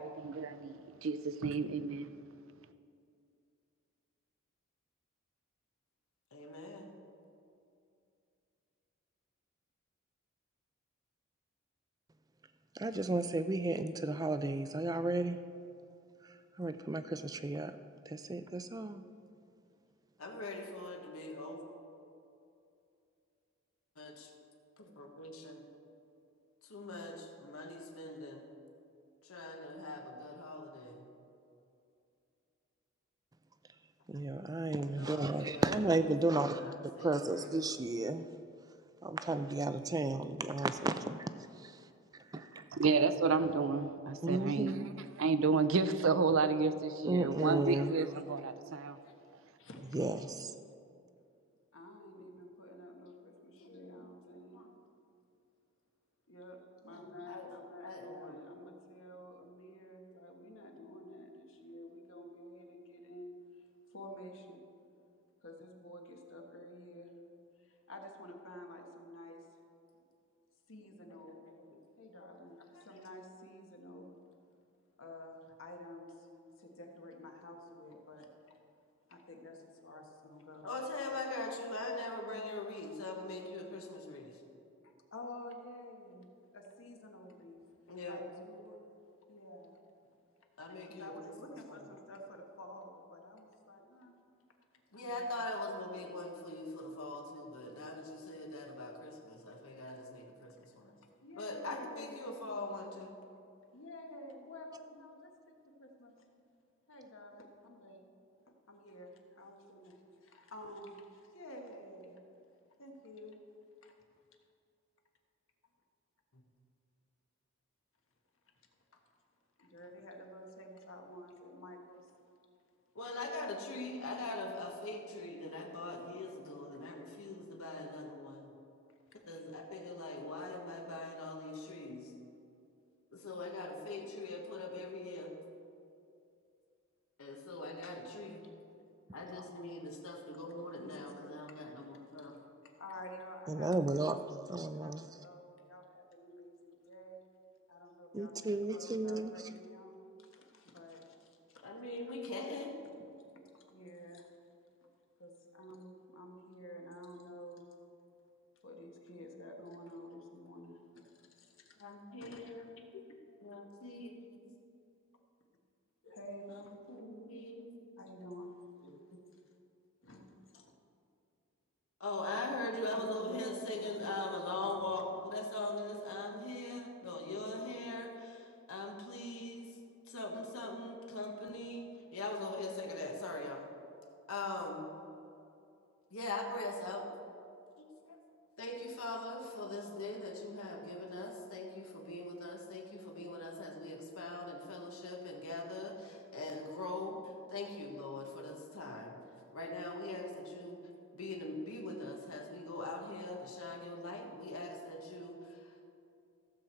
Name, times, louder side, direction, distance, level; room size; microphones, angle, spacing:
voice 1, 0.0-2.1 42.7-44.8 45.2-49.0, right 4 dB, 70° right, 0.5 m, -31 dB
voice 2, 6.3-7.0 20.2-21.6 24.0-24.3 24.8-25.7 26.6-28.4 29.2-31.1 34.9-35.6 36.3-37.6 53.6-53.9 54.5-54.6 56.8-57.5 57.8-58.4 71.6-71.8 80.6-84.4 87.9-88.2 90.6-91.5 94.9-100.9 101.4-103.1 116.3-116.4 122.9-128.5 129.3-132.1 133.1-135.3 137.2-138.4 139.1-142.3 151.6-152.7 161.8-162.8 163.4-164.3 166.9-167.7 172.0-179.7 180.1-183.7 184.3-184.9 186.1-187.1 187.8-188.2 188.6-197.2 197.5-199.2 199.5-200.8 201.1-205.6, left 2 dB, 85° left, 1.4 m, -42 dB
voice 3, 12.7-15.4 16.2-17.8 18.1-19.0 34.1-38.2 39.0-41.3 41.6-41.8 42.1-42.7 44.2-44.9 47.0-47.9 49.9-50.5 143.5-144.1 144.5-145.0 148.1-149.3, right 2 dB, 15° right, 0.4 m, -34 dB
voice 4, 51.7-54.6 56.3-64.6 65.4-67.1 67.6-69.4 70.7-71.4 72.0-74.1 75.0-76.3 76.6-78.6 79.1-80.7 84.8-87.6 88.1-88.8 89.3-89.8 90.8-94.1 94.9-95.5 101.2-102.2 103.7-106.2 106.9-108.0 108.5-112.2 112.8-113.4 113.8-113.9 119.6-122.1 137.8-138.5 139.3-139.8 140.2-140.4 140.7-141.5 141.8-143.7 144.0-147.3 147.7-151.7 153.5-154.3 155.2-157.7 158.6-162.5 166.0-167.0 168.0-169.4 170.0-170.2 170.5-170.6 172.9-174.1 174.6-175.0, left 1 dB, 65° left, 1.4 m, -51 dB
15.5 x 7.8 x 4.4 m
head